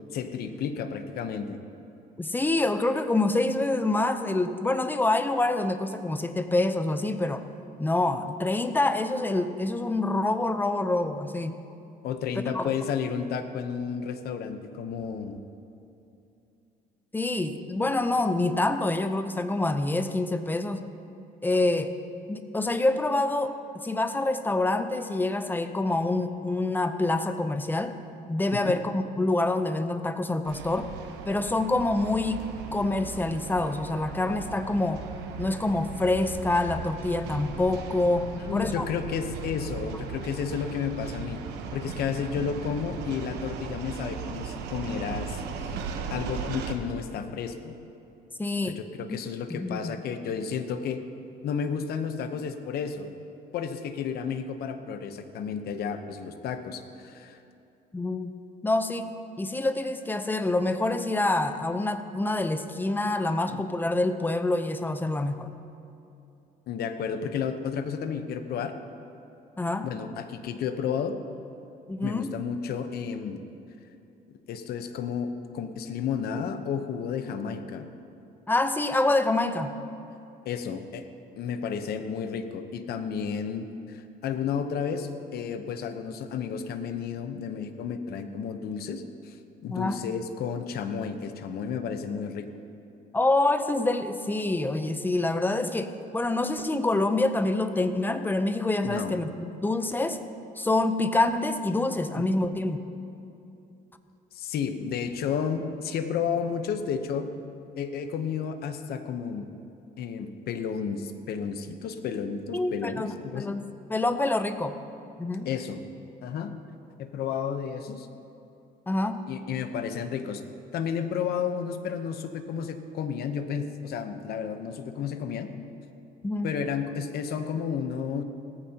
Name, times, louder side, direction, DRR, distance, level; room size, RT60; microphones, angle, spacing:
voice 1, 0.1-1.6 12.0-15.4 28.5-28.7 38.3-41.4 41.7-45.8 46.1-47.7 48.6-51.0 51.4-53.1 53.5-57.4 66.7-68.7 69.8-71.2 72.0-73.4 74.5-77.9 80.4-81.1 81.4-89.4 89.6-92.5 98.8-99.1 102.2-102.5 104.3-107.3 107.8-109.5 110.0-113.6 115.4-115.8 116.2-116.5 117.0-118.1 119.3-120.4 120.7-125.5 126.4-128.2, left 7 dB, 65° left, 8 dB, 1.0 m, -32 dB
voice 2, 2.2-7.4 7.8-11.5 12.5-12.7 17.1-20.8 21.4-21.9 22.3-23.6 23.8-27.9 28.3-30.9 31.3-32.4 32.7-35.0 35.4-38.8 48.4-48.8 49.5-49.9 57.9-58.3 58.6-59.1 59.4-65.5 69.6-69.9 71.9-72.3 78.5-79.7 89.7-90.0 93.1-100.2 100.6-102.8 112.5-113.6 113.9-114.8 115.2-115.5 118.9-119.2 126.2-126.5, left 2 dB, 10° left, 9 dB, 0.7 m, -26 dB
sound 1, 30.4-46.7, right 6 dB, 85° right, 1.1 m, -37 dB
17.5 x 14.5 x 2.9 m, 2.7 s
cardioid pair, 110°, 17 cm